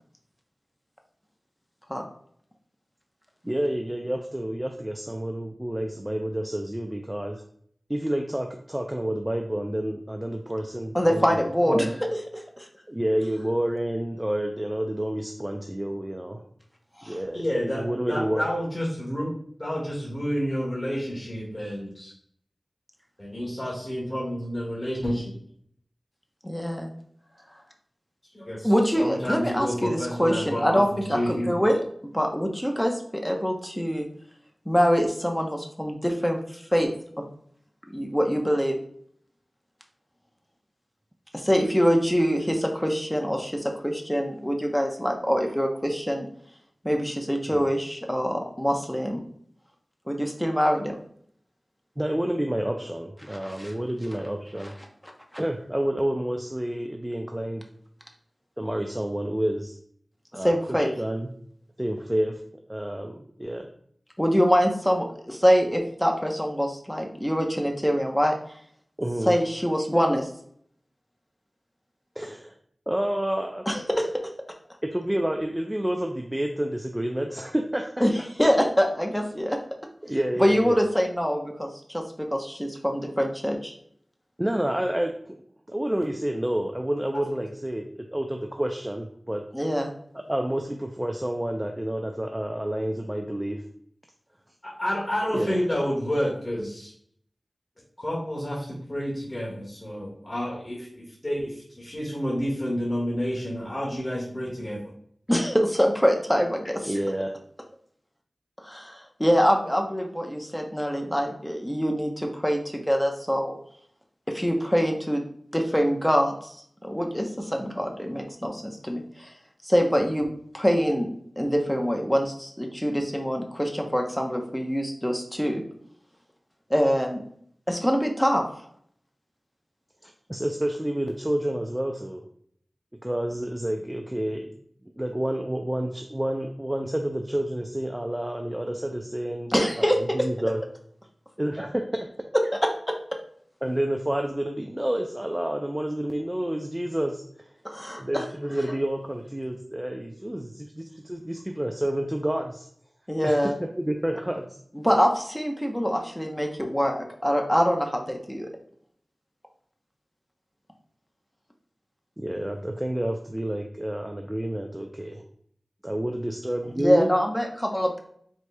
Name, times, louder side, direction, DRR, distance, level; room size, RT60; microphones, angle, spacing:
voice 1, 3.4-7.4 7.9-11.4 11.7-11.9 12.9-16.4 17.0-18.5 47.4-47.6 52.0-54.7 55.4-57.7 58.6-59.8 60.3-61.3 61.8-62.4 62.7-63.7 69.0-69.4 72.2-72.5 72.9-73.7 74.8-77.9 80.0-80.9 84.4-85.4 85.7-89.4 90.3-93.6 95.3-95.6 106.8-107.3 130.0-132.2 133.0-134.6 135.0-139.5 140.0-140.6 141.4-141.8 143.6-147.5 148.0-152.7 153.2-153.5 153.8-154.6 162.2-165.2 165.8-167.1, right 1 dB, 20° right, 3 dB, 0.4 m, -29 dB
voice 2, 10.9-11.9 12.3-12.7 17.0-17.2 26.4-26.9 28.6-31.8 32.1-34.1 34.7-36.9 37.9-38.8 41.3-46.3 46.8-49.2 50.1-51.0 53.3-53.7 60.4-60.9 64.2-68.3 69.3-70.3 73.7-74.1 78.0-78.1 78.4-79.6 80.4-83.7 89.5-89.9 105.3-106.9 108.6-113.6 114.3-115.2 115.5-116.5 116.8-119.3 119.6-121.1 121.4-125.6 126.7-127.2 127.7-128.4 139.5-140.0 142.5-142.6 147.6-148.2 153.1-153.5 154.8-158.5 166.8-168.0, equal, 5° left, 2 dB, 0.8 m, -24 dB
voice 3, 17.3-17.8 18.1-19.3 19.6-22.1 23.2-25.3 28.3-28.7 29.0-30.8 31.1-31.5 94.6-96.9 98.0-104.8, equal, 30° left, -5 dB, 1.7 m, -29 dB
4.8 x 4.0 x 2.2 m, 0.64 s
wide cardioid pair, 40°, 0 cm